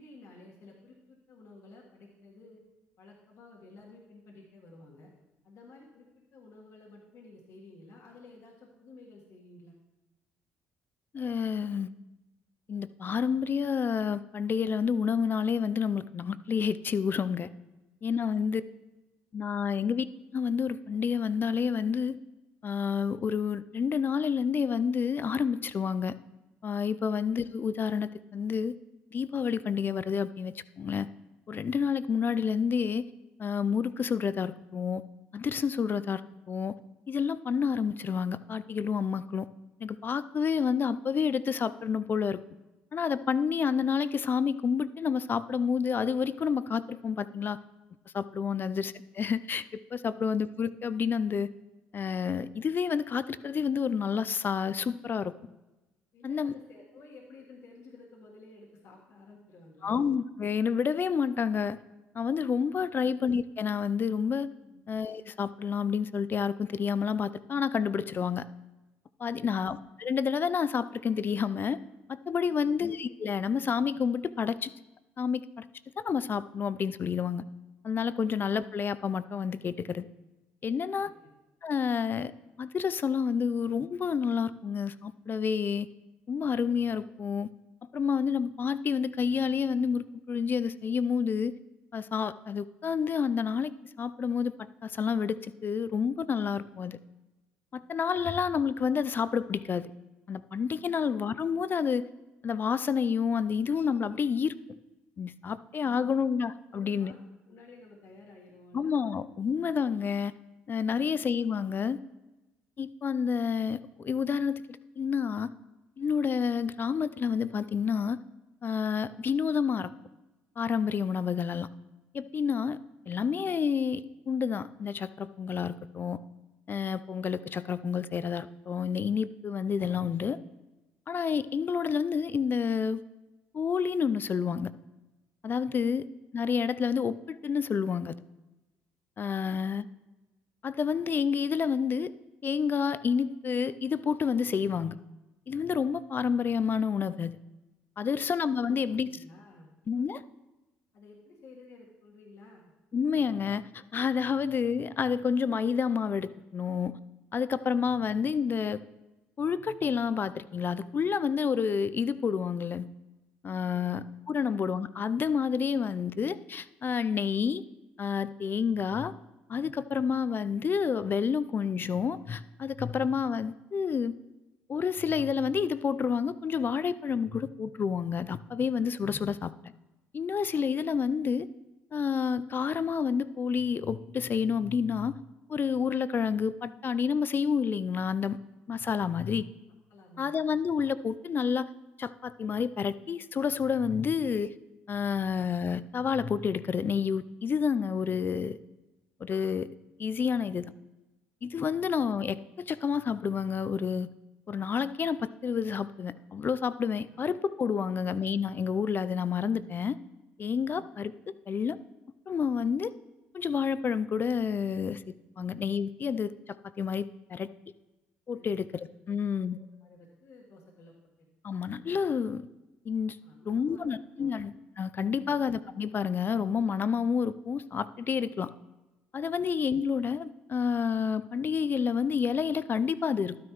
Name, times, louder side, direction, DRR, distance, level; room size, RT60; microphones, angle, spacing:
voice 1, 0.0-2.6 3.0-5.1 5.4-9.8 18.1-18.4 50.1-50.2 56.1-59.9 64.6-64.9 72.4-72.8 80.9-81.3 86.9-87.2 97.7-97.9 100.8-101.1 105.8-106.2 106.7-107.2 107.4-109.2 110.8-111.3 148.0-148.3 148.6-149.7 150.9-152.7 164.3-164.6 189.9-190.6 201.7-201.9 207.1-207.2 207.8-208.0 210.7-210.8 218.3-218.5 219.1-221.6 223.2-223.9 224.2-224.3 229.3-229.4, left 2 dB, 65° left, -2 dB, 1.6 m, -54 dB
voice 2, 11.1-11.9 12.7-17.5 18.0-18.6 19.3-20.0 20.3-22.2 22.6-26.2 26.6-28.7 29.1-31.1 31.5-33.1 33.4-35.0 35.3-36.2 36.5-36.7 37.1-39.5 39.8-42.4 42.9-47.6 48.1-51.5 51.9-55.3 56.2-56.5 59.8-61.8 62.1-64.5 64.9-68.5 69.2-71.8 72.1-74.7 75.2-75.7 76.0-77.5 77.8-80.1 80.6-81.1 81.6-82.3 82.6-85.9 86.3-87.5 87.9-91.5 91.9-93.7 94.0-94.5 94.8-97.0 97.7-99.9 100.3-102.1 102.4-104.6 105.2-107.1 108.7-110.3 110.7-112.0 112.8-114.6 115.0-115.5 116.0-118.2 118.6-119.9 120.6-121.7 122.1-122.8 123.1-126.2 126.7-130.4 131.1-133.0 133.5-134.7 135.4-136.1 136.3-138.2 139.2-139.8 140.6-142.1 142.4-145.0 145.5-147.4 148.0-149.1 149.9-150.2 152.9-157.0 157.3-158.8 159.4-162.9 163.4-167.6 168.0-169.1 169.5-174.1 174.7-179.7 180.1-181.5 181.9-185.2 185.5-188.4 188.7-189.5 190.2-191.7 192.0-194.5 194.9-198.6 199.2-199.7 200.0-200.7 201.4-204.1 204.5-210.0 210.4-211.8 212.3-212.9 213.3-216.3 216.8-217.5 218.3-219.6 221.4-222.5 222.9-223.2 223.5-228.5 229.1-233.4, left 6 dB, 40° left, 15 dB, 0.4 m, -29 dB
12.0 x 9.4 x 3.1 m, 1.1 s
hypercardioid pair, 60°, 5 cm